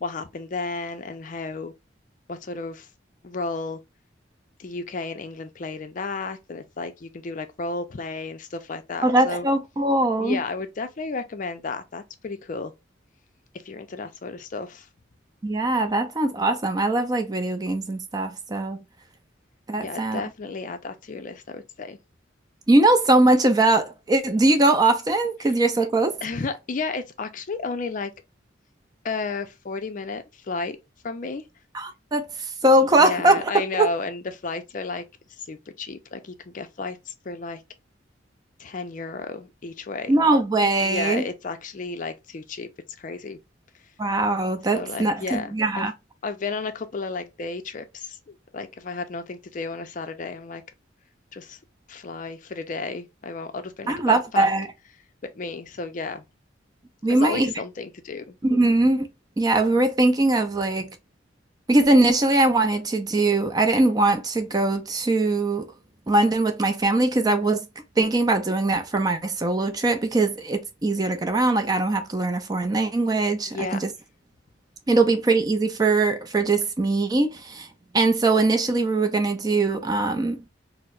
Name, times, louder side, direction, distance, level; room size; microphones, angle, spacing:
voice 1, 0.0-1.7 2.3-2.9 3.2-3.8 4.6-9.5 10.2-12.7 13.6-14.9 19.8-22.0 25.4-25.5 26.2-28.1 29.0-30.8 31.0-31.4 32.9-35.0 35.4-37.6 38.6-40.1 40.8-42.7 43.0-43.4 44.7-45.9 46.2-50.6 51.3-51.6 51.9-54.5 55.2-56.3 57.1-58.4 73.5-73.9, left 4 dB, 45° left, 0.4 m, -33 dB
voice 2, 9.0-10.4 15.4-18.8 19.7-20.2 22.7-26.2 31.7-33.5 33.8-33.9 40.1-41.2 44.0-45.9 53.9-54.7 57.0-57.5 58.4-59.1 59.4-60.9 61.7-65.7 66.1-67.7 68.0-73.9 74.9-77.7 77.9-80.5, right 2 dB, 20° right, 0.4 m, -21 dB
4.4 x 2.0 x 2.4 m
head